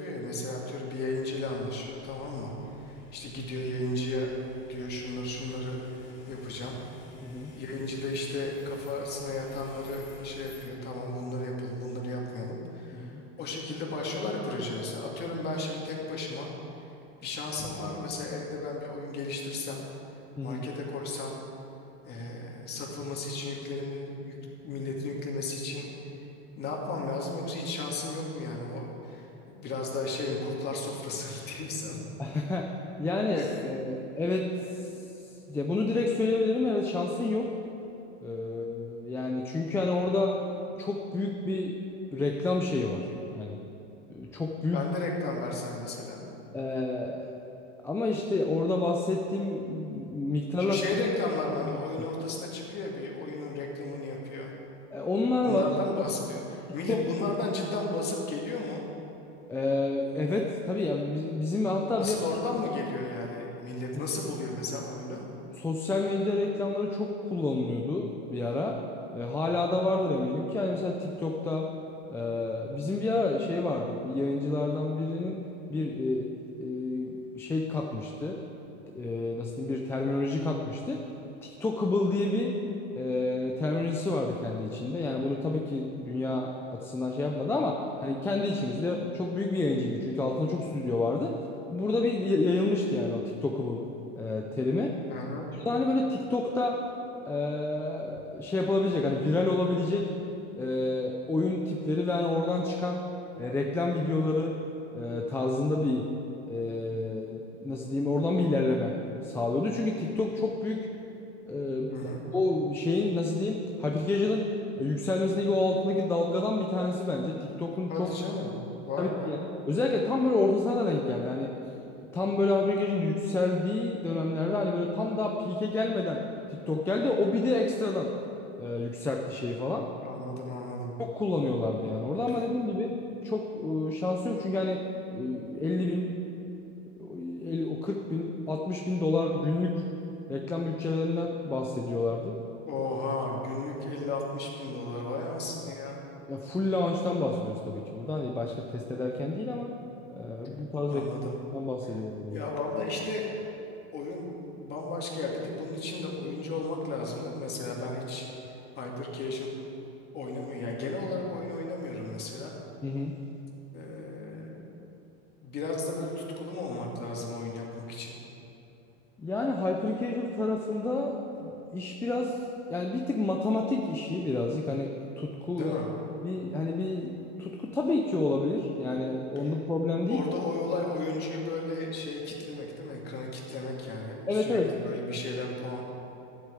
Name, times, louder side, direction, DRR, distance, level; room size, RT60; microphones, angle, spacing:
voice 1, 0.0-2.5 2.8-4.3 4.7-5.8 6.3-6.8 7.5-16.5 17.2-19.8 20.4-21.4 22.0-24.3 24.6-25.9 26.6-32.0 33.3-33.6 44.7-46.2 50.6-54.5 55.4-58.8 62.0-65.2 95.1-95.5 111.9-112.2 117.9-119.3 130.0-130.9 142.6-146.0 150.9-151.4 152.3-153.3 153.9-154.2 154.6-158.3 158.8-159.5 160.1-162.6 163.7-164.7 165.4-168.2 175.5-175.9 180.1-185.8, left 2 dB, 30° left, -1 dB, 2.3 m, -34 dB
sound 1, 1.0-10.7, left 4 dB, 70° left, 3.5 m, -52 dB
voice 2, 7.2-7.5 12.9-13.2 20.4-20.6 32.2-32.7 33.0-34.9 35.5-37.5 38.2-40.4 40.8-41.7 42.1-43.6 44.1-44.8 46.5-47.3 47.8-50.8 54.9-55.6 56.9-57.0 59.5-62.2 63.9-64.0 65.6-68.8 69.1-71.7 72.1-75.4 75.7-76.3 76.6-78.4 78.9-81.0 81.4-82.5 83.0-91.3 91.7-93.8 94.2-94.9 95.6-96.8 97.2-100.1 100.5-103.0 103.4-104.6 104.9-106.1 106.5-108.9 109.2-110.9 111.5-114.5 114.8-118.1 119.0-119.4 119.7-121.5 121.9-126.2 126.5-128.1 128.6-129.9 131.0-132.9 133.2-134.8 135.1-136.1 137.0-139.8 140.3-142.4 146.3-149.7 150.1-151.2 151.5-152.4 162.8-163.1 169.2-172.4 172.7-175.8 176.2-180.2 184.3-184.7, left 2 dB, 5° left, 0 dB, 0.5 m, -29 dB
11.5 x 8.2 x 8.4 m, 2.9 s
supercardioid pair, 150°, 33 cm